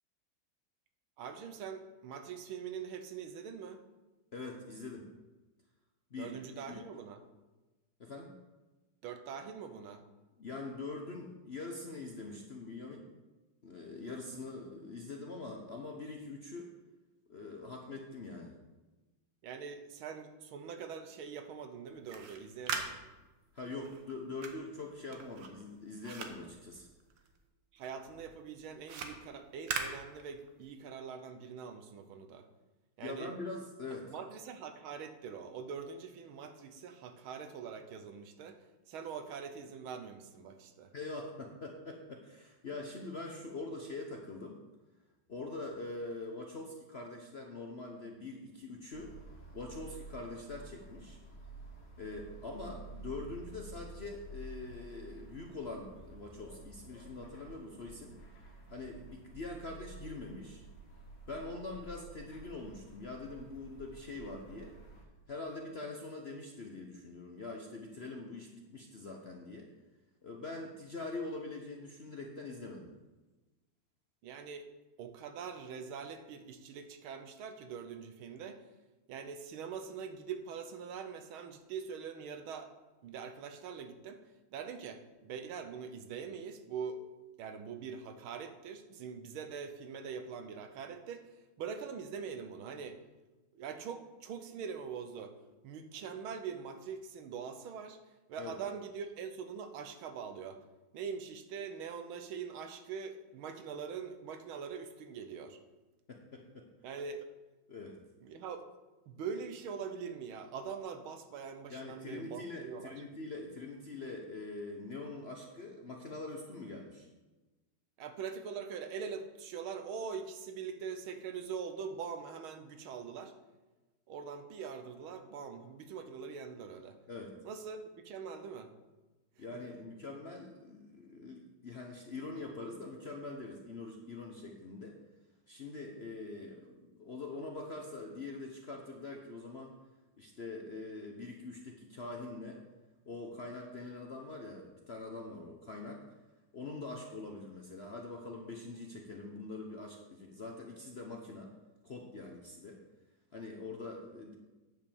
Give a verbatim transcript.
Abicim sen Matrix filminin hepsini izledin mi? Evet izledim. Bir, Dördüncü dahil mi iki. buna? Efendim? Dört dahil mi buna? Yani dördün yarısını izlemiştim Bünyamin. Ee, yarısını izledim ama ama bir iki üçü e, hatmettim yani. Yani sen sonuna kadar şey yapamadın değil mi dördü? İzleyemedin. Ha yok dö- dördü çok şey yapamadım. iz- izleyemedim açıkçası. Hayatında yapabileceğin en büyük karar, en önemli ve iyi kararlardan birini almışsın o konuda. Ya ben Yani biraz evet. Matrix'e hakarettir o. O dördüncü film Matrix'e hakaret olarak yazılmıştı. Sen o hakarete izin vermemişsin bak işte. Eyvah. Ya şimdi ben şu orada şeye takıldım. Orada e, Wachowski kardeşler normalde bir iki üçü Wachowski kardeşler çekmiş. E, ama dördüncü de sadece e, büyük olan Wachowski, ismini şimdi hatırlamıyorum, soy isim. Hani bir diğer kardeş girmemiş. Ben ondan biraz tedirgin olmuştum. Ya dedim bunda bir şey var diye. Herhalde bir tanesi ona demiştir diye düşünüyorum. Ya işte bitirelim, bu iş bitmişti zaten diye. E, Ben ticari olabileceğini düşünerekten izlemedim. Yani o kadar rezalet bir işçilik çıkarmışlar ki dördüncü filmde. Yani sinemasına gidip parasını vermesem ciddi söylüyorum yarıda bir de arkadaşlarla gittim. Derdim ki beyler bunu izleyemeyiz. Bu yani bu bir hakarettir. Bizim bize de filme de yapılan bir hakarettir. Bırakalım izlemeyelim bunu. Hani ya çok çok sinirimi bozdu. Mükemmel bir Matrix'in doğası var ve Evet. adam gidiyor en sonunu aşka bağlıyor. Neymiş işte Neon'la şeyin aşkı makinaların makinalara üstün geliyor. Yani Evet. ya böyle bir şey olabilir mi ya? Adamlar basbayağı Yani başından beri Trinity ile bastırıyorlar. Trinity ile Trinity ile e, Neo'nun aşkı makinalara üstün mü gelmiş? Ya pratik olarak öyle el ele tutuşuyorlar. O ikisi birlikte senkronize oldu. Bam hemen güç aldılar. Oradan bir yardırdılar. Bam bütün makineleri yendiler öyle. Evet. Nasıl? Mükemmel değil mi? Yani mükemmel, e, yani işte ironi yaparız da mükemmel deriz ironi, ironi şeklinde. Şimdi e, o da ona bakarsa diğeri de çıkartır der ki o zaman işte e, bir iki üçteki kahinle o kaynak denilen adam var ya, bir tane adam var o kaynak. Onun da aşk olabilir mesela. Hadi bakalım beşinciyi çekelim. Bunları bir aşk diyecek. Zaten ikisi de makina. Kod yani ikisi de. Hani orada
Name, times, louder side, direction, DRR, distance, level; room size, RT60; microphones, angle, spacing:
voice 1, 1.2-3.8 6.2-7.2 9.0-10.0 19.4-23.0 27.7-32.4 33.0-33.3 34.1-38.6 38.9-40.9 74.2-74.7 75.0-78.6 79.1-82.7 83.0-84.2 84.5-87.0 87.4-91.3 91.6-93.0 93.5-95.3 95.6-98.0 98.3-100.6 100.9-105.6 106.8-107.3 108.2-108.6 109.1-112.9 118.0-123.3 124.1-127.0 127.4-128.7 129.5-129.6, right 6 dB, 85° right, 8 dB, 1.7 m, -43 dB
voice 2, 4.3-5.1 6.1-6.8 8.0-8.3 10.4-13.1 13.6-16.7 17.3-18.6 23.5-26.9 33.0-34.1 40.9-44.6 45.3-49.2 49.5-51.2 52.0-58.1 58.7-60.6 61.3-64.8 65.3-69.7 70.2-72.9 98.4-98.6 106.1-106.7 107.7-108.0 111.7-117.1 127.1-127.3 129.4-135.0 135.5-139.7 140.2-142.6 143.1-146.0 146.5-151.5 151.8-152.8 153.3-154.3, left 3 dB, 50° left, 1 dB, 0.7 m, -44 dB
Taking cassette out from box, 21.9-27.5 27.8-30.7, right 5 dB, 70° right, 1.6 m, -42 dB
sound 1, 48.9-65.1, right 2 dB, 75° left, 2.2 m, -51 dB
9.6 x 5.2 x 7.1 m, 1.2 s
omnidirectional pair, 2.2 m